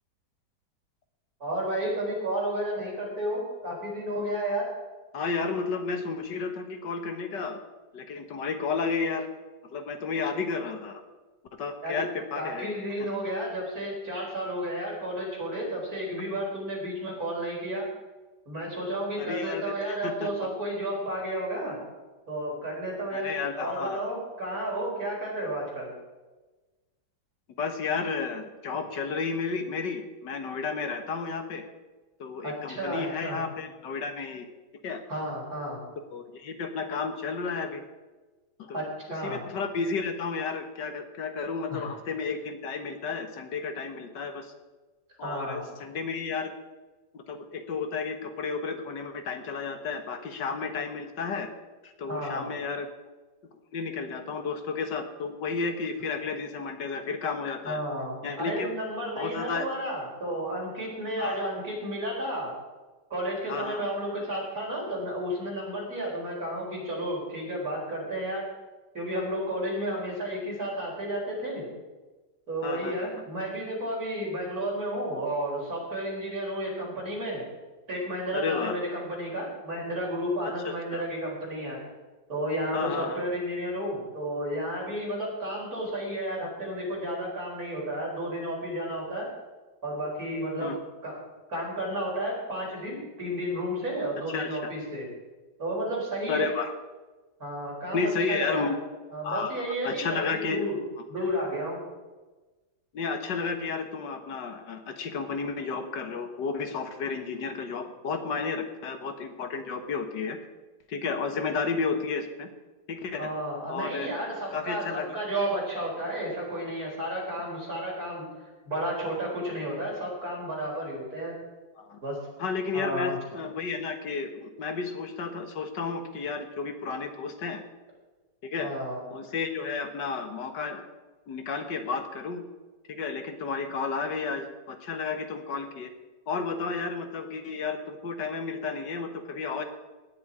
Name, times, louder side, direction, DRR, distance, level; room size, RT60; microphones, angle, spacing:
voice 1, 1.4-4.7 11.8-12.1 12.4-17.9 18.5-21.8 22.3-23.3 23.6-25.9 32.4-33.4 35.1-35.8 38.7-38.8 39.1-39.4 41.7-41.9 45.2-45.7 52.1-52.4 57.6-62.5 63.1-68.4 68.9-71.6 72.5-77.4 77.9-81.8 82.3-89.3 89.8-91.2 91.5-95.1 95.6-96.5 97.4-98.7 99.1-100.8 101.1-101.8 113.2-118.2 118.7-121.4 122.0-122.2 122.7-123.2 128.6-129.0, right 1 dB, 55° right, -3 dB, 5.2 m, -32 dB
voice 2, 5.1-7.6 7.9-9.3 9.6-11.0 11.6-12.7 19.2-20.3 23.1-24.1 27.6-31.7 32.2-34.5 34.8-35.0 36.1-37.8 38.6-38.8 39.2-44.5 45.2-46.5 47.1-51.5 51.8-52.9 53.7-57.8 58.2-58.7 59.2-59.7 61.2-61.5 63.5-63.9 72.6-73.1 78.3-78.8 80.7-81.1 82.7-83.2 90.6-90.8 94.3-94.6 96.3-96.7 97.9-98.8 99.2-100.6 102.9-110.4 110.9-112.5 112.9-113.3 113.7-114.1 114.5-115.2 121.8-122.0 122.4-127.6 128.4-128.7 129.1-130.9 131.3-132.4 132.9-135.9 136.3-139.6, left 5 dB, 80° left, 7 dB, 1.9 m, -32 dB
17.0 x 10.0 x 4.9 m, 1.2 s
omnidirectional pair, 1.9 m